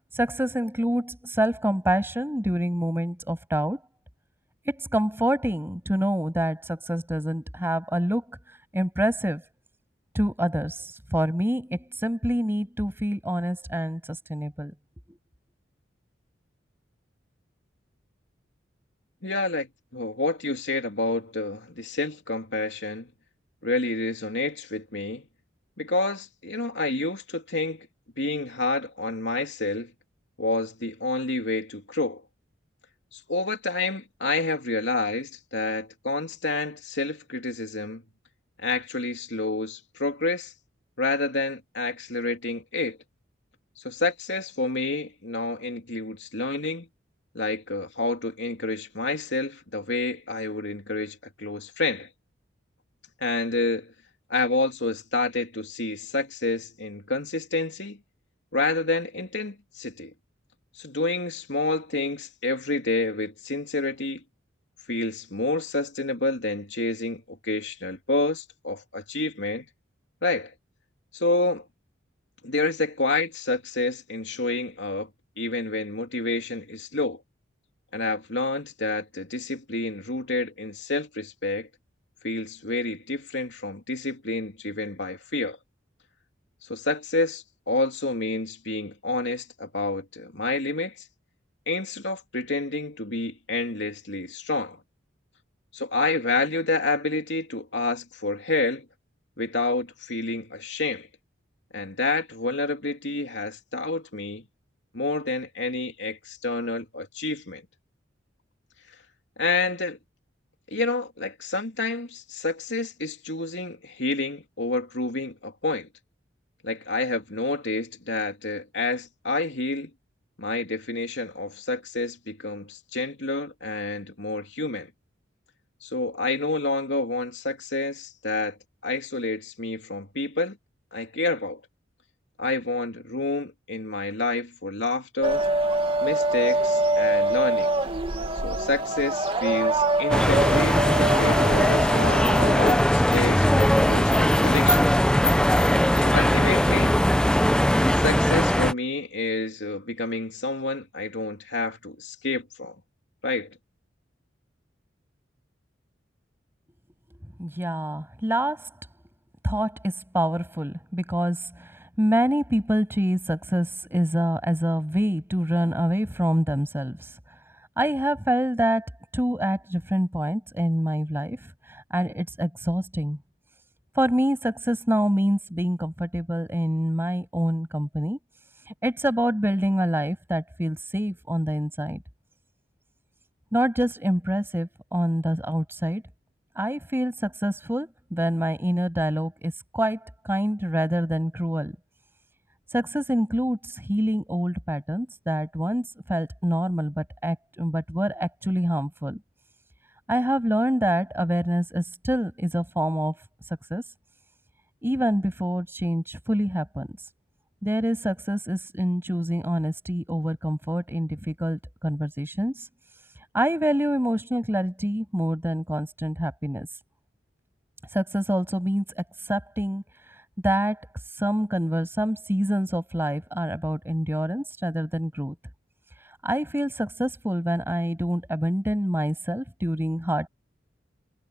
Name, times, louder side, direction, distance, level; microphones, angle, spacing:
voice 1, 0.1-3.8 4.7-8.4 8.7-9.4 10.1-14.7 15.1-15.2 157.1-158.7 159.4-167.1 167.8-173.2 173.9-178.2 178.8-182.0 183.5-186.0 186.6-191.7 192.7-199.2 200.1-203.1 203.7-203.8 204.8-206.9 207.6-212.7 213.3-216.7 217.9-219.8 220.4-220.8 221.2-225.4 226.2-230.3, equal, 10° right, 7.8 m, -26 dB
voice 2, 19.2-23.1 23.6-25.2 25.8-27.9 28.2-29.9 30.4-32.2 33.1-38.0 38.6-40.5 41.0-43.0 43.8-46.9 47.3-52.1 53.2-53.9 54.3-58.0 58.5-60.1 60.7-64.2 64.9-69.7 70.2-70.5 71.1-71.6 72.4-75.1 75.4-77.2 77.9-81.7 82.2-85.6 86.6-90.9 91.7-94.8 95.7-98.8 99.4-101.1 101.7-104.4 104.9-107.6 109.4-110.0 110.7-115.9 116.6-119.9 120.4-124.9 125.8-128.6 128.8-130.6 130.9-131.6 132.4-135.4 136.0-137.7 138.3-144.9 146.0-147.0 147.9-152.8 153.2-153.6, left 3 dB, 70° left, 3.0 m, -28 dB
sound 1, 135.2-142.6, right 2 dB, 30° right, 2.0 m, -24 dB
sound 2, 140.1-148.7, equal, 5° left, 0.8 m, -20 dB
head